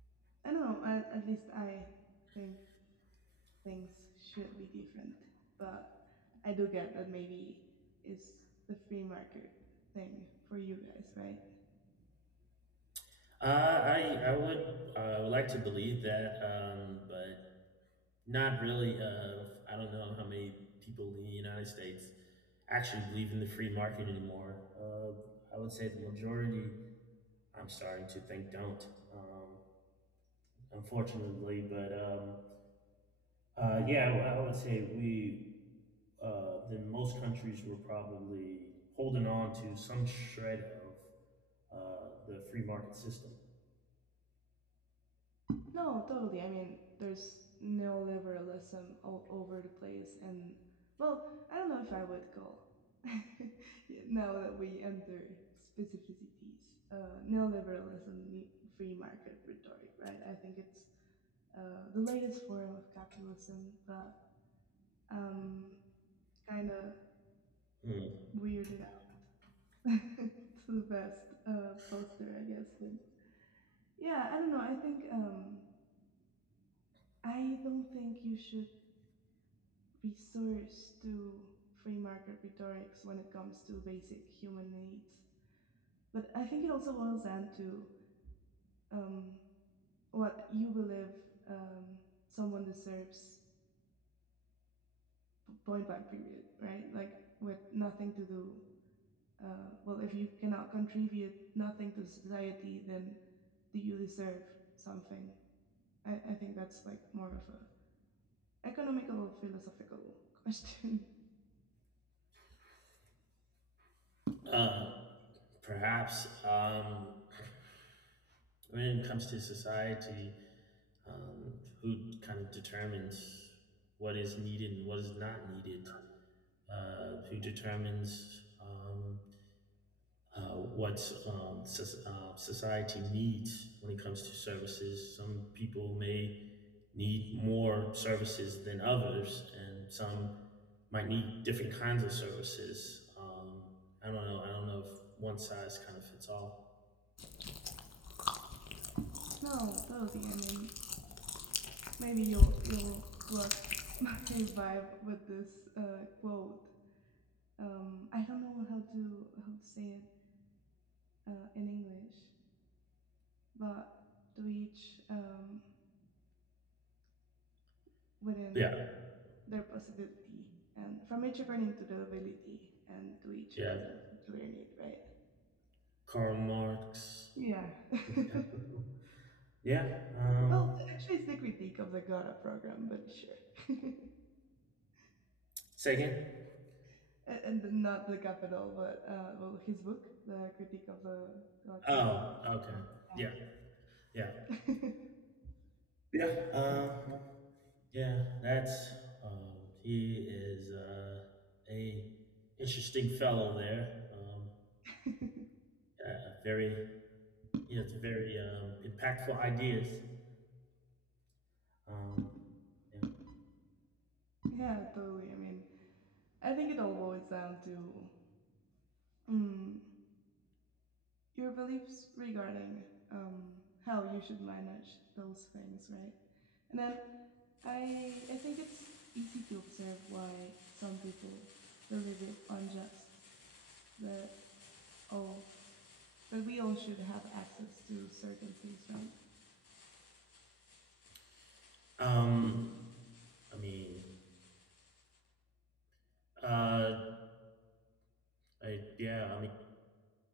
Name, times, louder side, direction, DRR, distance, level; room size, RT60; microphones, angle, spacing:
voice 1, 0.4-1.9 2.3-2.6 3.6-5.3 5.6-5.9 6.4-7.6 8.0-8.3 8.7-9.5 9.9-11.4 45.5-50.5 51.0-52.6 53.0-55.4 55.8-58.5 58.7-60.8 61.5-64.1 65.1-65.8 66.4-67.0 68.3-69.0 69.8-71.2 71.4-73.6 74.0-75.6 77.2-78.7 80.0-81.5 81.8-85.2 86.1-87.9 88.9-89.4 90.1-92.0 92.3-93.4 95.5-97.1 97.4-98.6 99.4-103.2 103.7-105.3 106.0-107.7 108.6-110.1 110.4-111.1 114.3-114.4 125.8-126.2 148.9-150.7 152.0-153.7 154.0-156.6 157.6-160.1 161.3-162.3 163.5-163.9 164.3-165.6 168.2-168.7 169.5-174.0 174.2-175.0 177.4-178.5 179.0-179.2 180.5-184.1 184.9-185.1 186.8-192.0 192.7-193.2 194.5-195.0 196.7-197.2 204.8-205.5 207.5-207.7 212.2-212.3 213.0-213.1 214.4-215.9 216.4-218.1 219.3-219.9 221.3-226.1 226.4-227.0 227.6-228.9 229.1-231.5 231.9-233.1 234.0-234.3 235.1-235.4 236.3-239.1, right 4 dB, 45° right, 4 dB, 1.5 m, -42 dB
voice 2, 13.4-17.4 18.3-20.5 20.8-22.1 22.7-26.7 27.5-28.8 29.1-29.6 30.6-32.3 33.6-35.4 36.2-40.9 41.7-43.3 63.1-63.2 67.8-68.2 68.6-68.7 69.4-69.5 71.8-72.0 112.3-112.8 114.5-114.9 115.6-118.1 118.7-120.5 121.0-123.6 124.0-125.8 126.7-129.2 130.3-136.3 136.9-140.3 140.9-143.7 144.0-146.5 168.5-168.8 173.6-173.8 176.1-177.3 178.7-179.4 179.6-180.7 185.8-186.2 191.8-192.8 193.1-193.4 193.9-194.4 196.1-197.1 197.9-201.3 201.7-202.0 202.6-204.5 206.0-206.8 207.7-210.0 211.9-212.2 212.9-213.0 241.4-241.6 242.0-242.7 243.5-244.1 246.4-247.0 248.6-249.5, right 2 dB, 25° right, 1 dB, 4.1 m, -38 dB
sound 1, 147.2-154.6, left 4 dB, 40° left, 1.6 m, -38 dB
sound 2, 227.6-245.3, left 3 dB, 80° left, 7.8 m, -61 dB
27.0 x 20.5 x 5.3 m, 1.5 s
cardioid pair, 50°, 38 cm